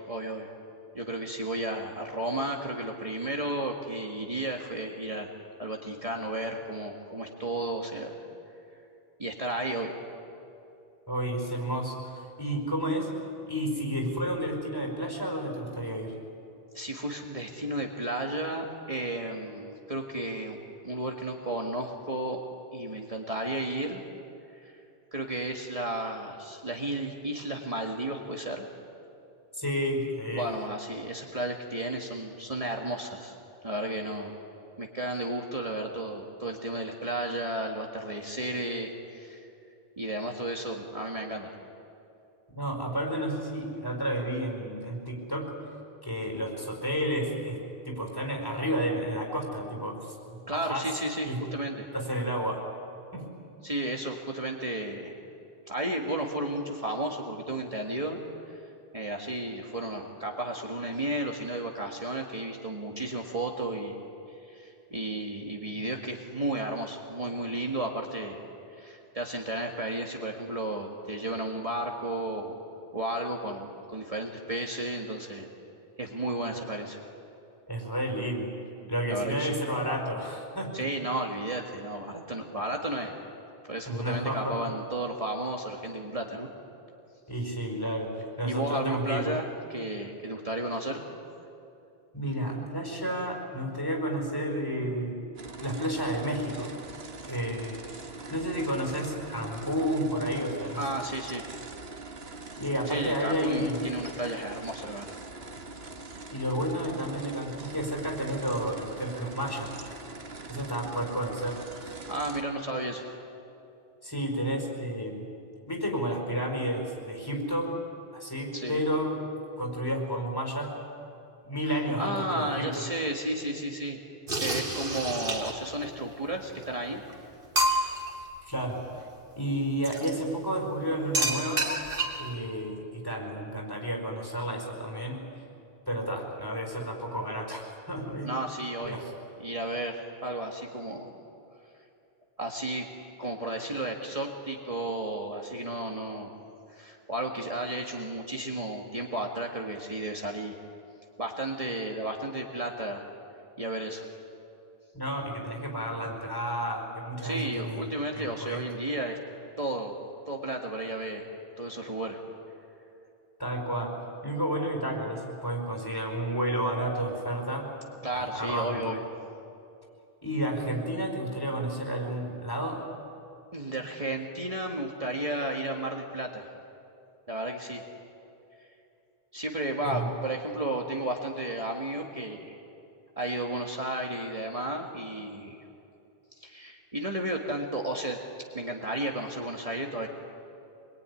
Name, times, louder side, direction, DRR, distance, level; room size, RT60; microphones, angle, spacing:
voice 1, 0.1-0.5 0.9-5.3 5.6-8.1 9.2-9.9 16.7-22.4 22.7-24.0 24.5-24.8 25.1-28.7 30.3-33.4 33.6-34.3 34.8-39.5 40.0-41.5 50.5-51.9 53.6-55.2 55.7-58.2 58.5-58.6 58.9-64.0 64.3-68.4 68.7-72.5 72.9-75.5 76.0-77.0 79.1-79.6 80.7-83.1 83.7-86.5 88.5-91.1 100.8-101.5 102.9-105.1 112.1-113.1 118.5-118.8 121.7-124.0 124.3-127.0 138.2-139.0 139.4-141.1 142.4-142.9 143.2-146.3 146.7-150.6 151.2-153.0 153.6-154.1 157.2-159.2 159.6-160.0 160.3-161.2 161.6-162.2 168.0-169.0 173.5-176.5 177.3-177.8 179.3-182.6 183.2-185.6 186.3-188.2 188.5-190.1, right 1 dB, 35° right, 1 dB, 1.9 m, -33 dB
voice 2, 11.1-12.1 12.4-13.1 13.5-16.2 29.6-30.5 42.5-45.6 46.0-50.9 51.2-51.4 51.9-52.7 53.1-53.3 77.7-78.6 78.9-80.8 83.9-84.6 87.3-89.4 92.1-95.3 95.6-96.7 97.3-97.8 98.3-100.8 102.6-103.8 106.3-109.7 110.5-112.0 114.0-115.3 115.6-117.7 118.1-119.2 119.6-120.8 121.4-122.8 128.4-128.9 129.3-131.7 132.2-135.2 135.9-138.3 138.8-139.1 154.9-158.6 163.4-164.0 164.2-167.7 168.1-169.0 170.2-172.8 179.8-180.1, equal, 20° left, 1 dB, 5.1 m, -31 dB
sound 1, 95.4-112.4, right 3 dB, 80° right, 1.8 m, -43 dB
sound 2, 124.3-125.7 126.7-126.8 127.1-127.2 127.6-128.1 129.8-130.1 131.1-132.3, right 1 dB, 60° right, 3.4 m, -28 dB
26.0 x 22.5 x 9.9 m, 2.7 s
omnidirectional pair, 1.0 m